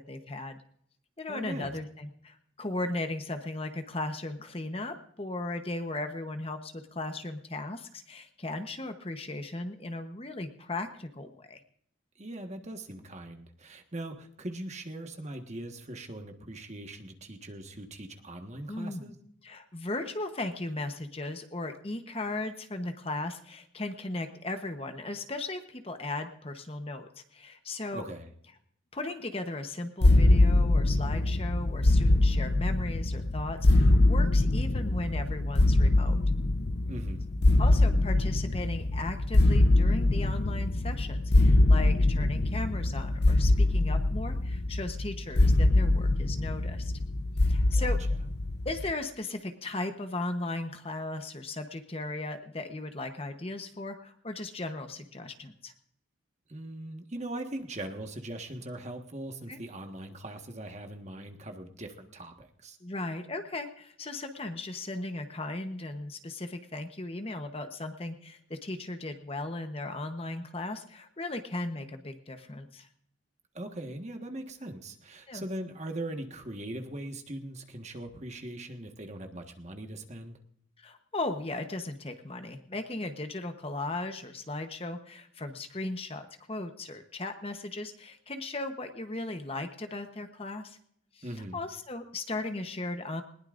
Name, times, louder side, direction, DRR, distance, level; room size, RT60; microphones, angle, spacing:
voice 1, 0.1-0.6 1.2-11.6 18.7-19.1 19.4-28.1 28.9-36.2 37.6-46.9 47.5-48.0 48.6-55.7 59.5-59.6 62.8-72.9 75.3-75.4 80.8-90.8 91.1-91.3 91.5-93.2, left 2 dB, 30° left, 7 dB, 1.0 m, -37 dB
voice 2, 1.3-1.7 12.2-19.1 27.9-28.3 36.9-37.2 47.7-47.9 56.5-62.8 73.5-80.4 91.2-91.6, right 1 dB, 35° right, 5 dB, 1.5 m, -40 dB
sound 1, 30.0-48.9, left 2 dB, 55° left, 0.8 m, -24 dB
20.5 x 19.5 x 2.6 m, 0.68 s
head